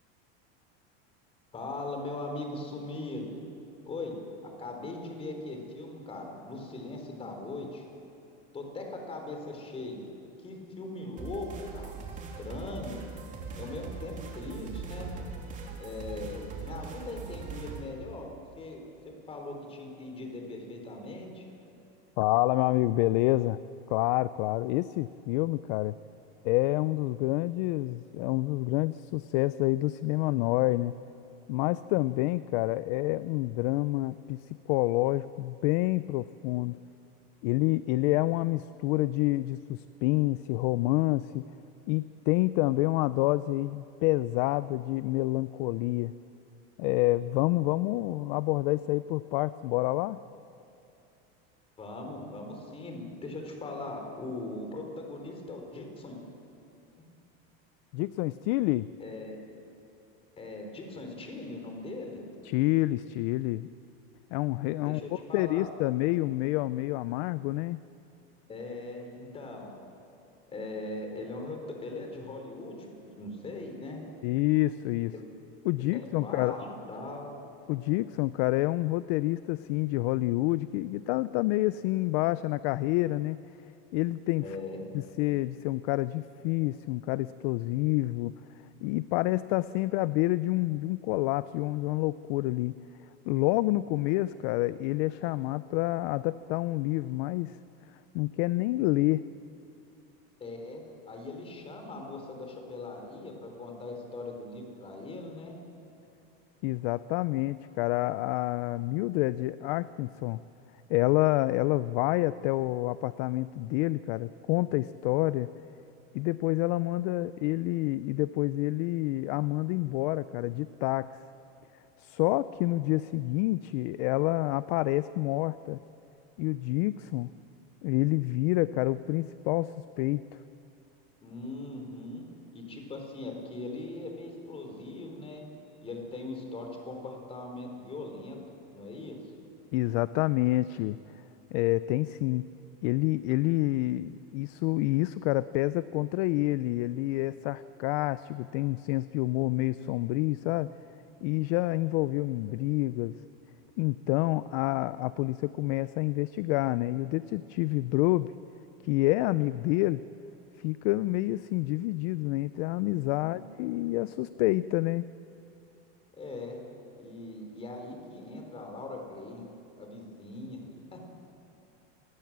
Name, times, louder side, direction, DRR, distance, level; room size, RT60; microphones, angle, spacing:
voice 1, 1.5-3.3 3.9-4.1 4.6-7.8 8.5-10.1 10.4-11.9 12.4-13.0 13.6-15.1 15.8-18.3 18.6-21.5 51.8-56.2 59.0-59.6 60.4-62.2 64.8-65.7 68.5-69.7 70.5-72.9 73.2-74.0 75.1-75.2 75.9-77.3 84.4-84.8 100.4-105.6 131.2-132.2 132.5-135.4 135.8-138.4 138.7-139.2 166.2-166.6 167.0-169.5 169.8-171.1, left 2 dB, 20° left, 3 dB, 4.3 m, -40 dB
sound 1, 11.2-17.8, right 4 dB, 25° right, 3.2 m, -41 dB
voice 2, 22.2-23.6 23.9-26.0 26.4-30.9 31.5-36.8 37.4-41.5 41.9-46.1 46.8-50.2 57.9-58.9 62.4-63.7 64.3-67.8 74.2-75.1 75.6-76.5 77.7-83.4 83.9-84.4 84.9-88.3 88.8-92.8 93.3-97.6 98.1-99.2 106.6-110.4 110.9-115.5 116.1-121.2 122.0-125.8 126.4-127.3 127.8-130.2 139.7-141.0 141.5-142.4 142.8-150.7 151.2-153.1 153.8-158.3 158.8-160.0 160.6-165.1, left 18 dB, 45° left, 16 dB, 0.5 m, -28 dB
29.5 x 21.5 x 7.5 m, 2.7 s
supercardioid pair, 165°, 32 cm